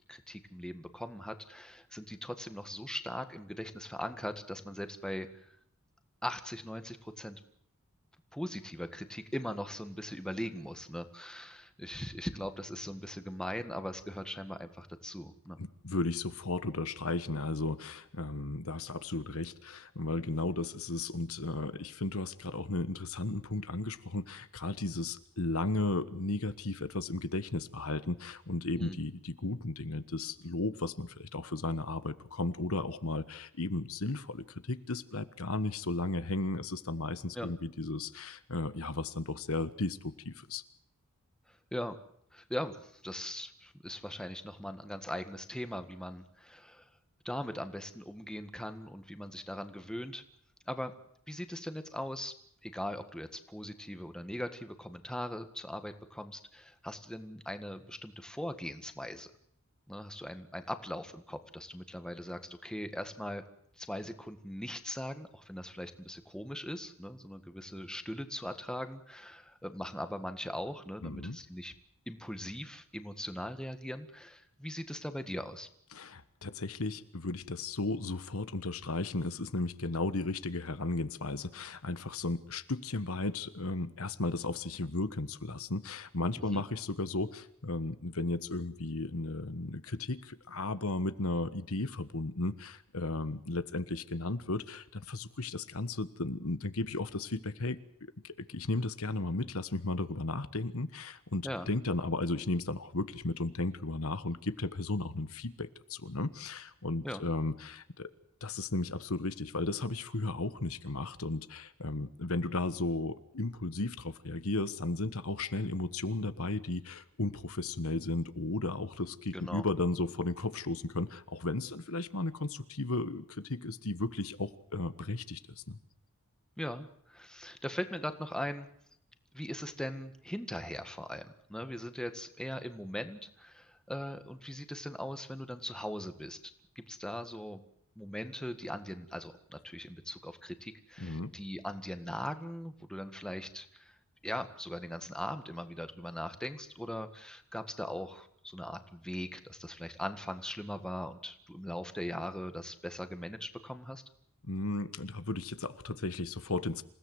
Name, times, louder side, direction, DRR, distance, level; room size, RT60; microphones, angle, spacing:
voice 1, 0.1-5.6 6.2-7.4 8.3-15.6 28.8-29.0 37.3-37.5 41.5-42.0 42.3-46.9 47.2-50.2 50.7-50.9 51.3-52.3 52.6-59.3 59.9-63.4 63.8-71.7 72.1-75.7 86.4-86.6 101.4-101.7 107.0-107.2 119.3-119.6 126.6-128.7 129.3-137.6 137.9-144.0 144.2-154.0, equal, 5° left, 8 dB, 1.7 m, -40 dB
voice 2, 15.6-40.6 71.0-71.4 75.9-97.8 98.2-108.1 108.4-125.8 141.0-141.3 154.4-156.8, left 2 dB, 70° left, 13 dB, 1.3 m, -35 dB
27.5 x 17.0 x 8.0 m, 0.70 s
head